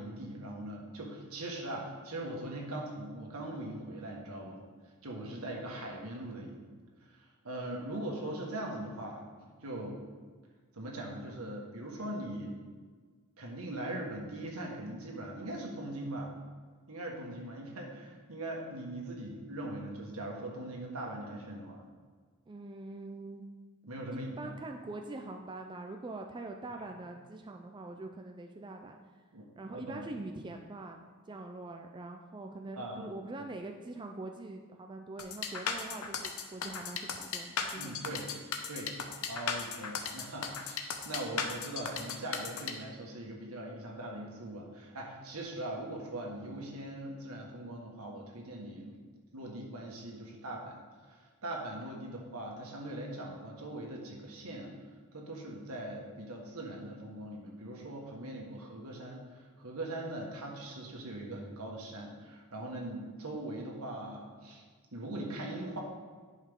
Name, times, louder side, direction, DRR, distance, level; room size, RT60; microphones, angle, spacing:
voice 1, 0.0-4.6 5.0-6.7 7.0-9.3 9.6-10.0 10.7-12.6 13.4-16.3 16.9-21.8 23.9-24.5 29.3-30.1 32.7-33.1 37.8-38.3 38.7-38.9 39.2-49.0 49.3-54.7 55.1-64.6 64.9-65.8, right 1 dB, 80° right, -1 dB, 1.6 m, -41 dB
voice 2, 22.5-23.4 24.1-29.0 29.6-31.0 31.3-38.0, right 2 dB, 20° right, 3 dB, 0.4 m, -44 dB
sound 1, 35.2-42.7, left 6 dB, 70° left, 0.8 m, -36 dB
10.5 x 5.6 x 3.7 m, 1.5 s
head